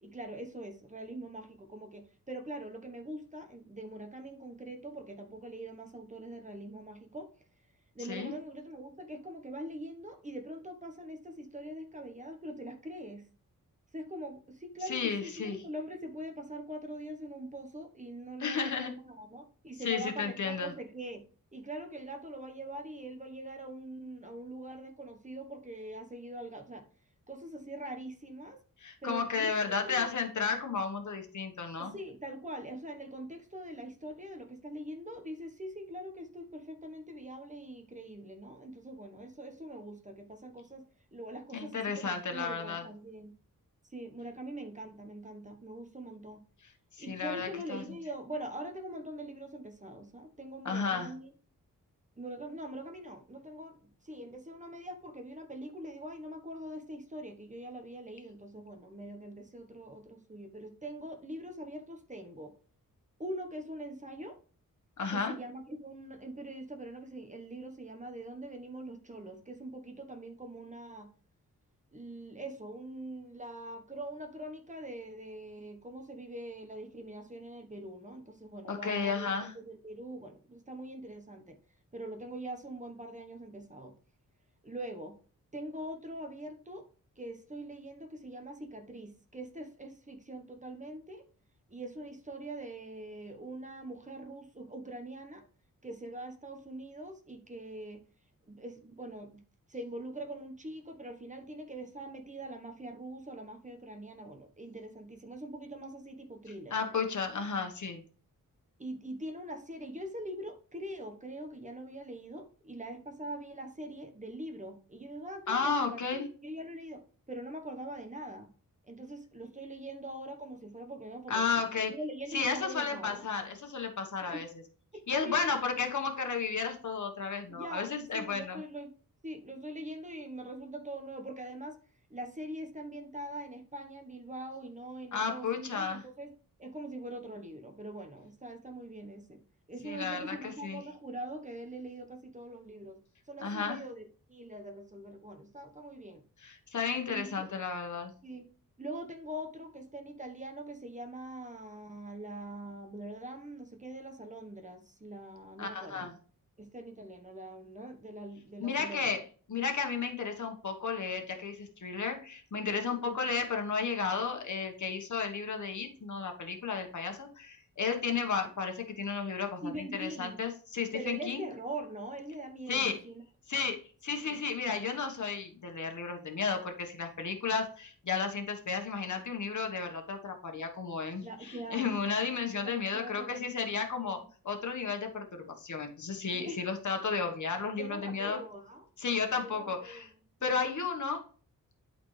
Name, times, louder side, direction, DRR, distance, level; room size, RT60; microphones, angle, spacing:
voice 1, 0.0-7.3 7.9-13.3 13.9-26.8 27.3-28.6 29.0-30.1 31.8-40.8 41.1-43.4 43.9-46.4 47.0-51.3 52.2-62.6 63.2-64.4 65.1-71.1 71.9-81.6 81.9-84.0 84.6-85.2 85.5-86.9 87.2-91.3 91.7-95.4 95.8-98.0 98.5-99.4 99.7-106.8 108.8-118.5 118.9-123.2 124.2-124.4 124.9-125.4 127.5-128.9 129.2-131.8 132.1-136.3 136.6-139.4 139.7-143.0 143.3-146.2 147.1-147.5 148.2-148.5 148.8-156.1 156.6-159.2 162.7-162.9 169.6-170.4 170.9-173.2 174.3-174.4 181.2-181.9 182.5-183.6 184.0-184.3 186.3-186.7 187.8-188.9 189.4-190.1 190.4-190.6, right 1 dB, 20° right, 5 dB, 1.1 m, -43 dB
voice 2, 14.8-15.6 18.4-18.9 19.8-20.7 28.8-31.9 41.5-42.8 47.0-47.8 50.6-51.1 65.0-65.4 78.7-79.5 106.7-108.0 115.5-116.3 121.3-121.9 122.3-124.5 125.1-128.6 135.1-136.0 139.8-140.8 143.4-143.8 146.4-148.1 155.6-156.1 158.6-159.2 159.5-171.4 172.7-173.0 173.5-188.4 189.0-190.1 190.4-191.2, left 5 dB, 55° left, 4 dB, 1.4 m, -33 dB
11.5 x 4.3 x 3.3 m, 0.41 s
wide cardioid pair, 105°, 35 cm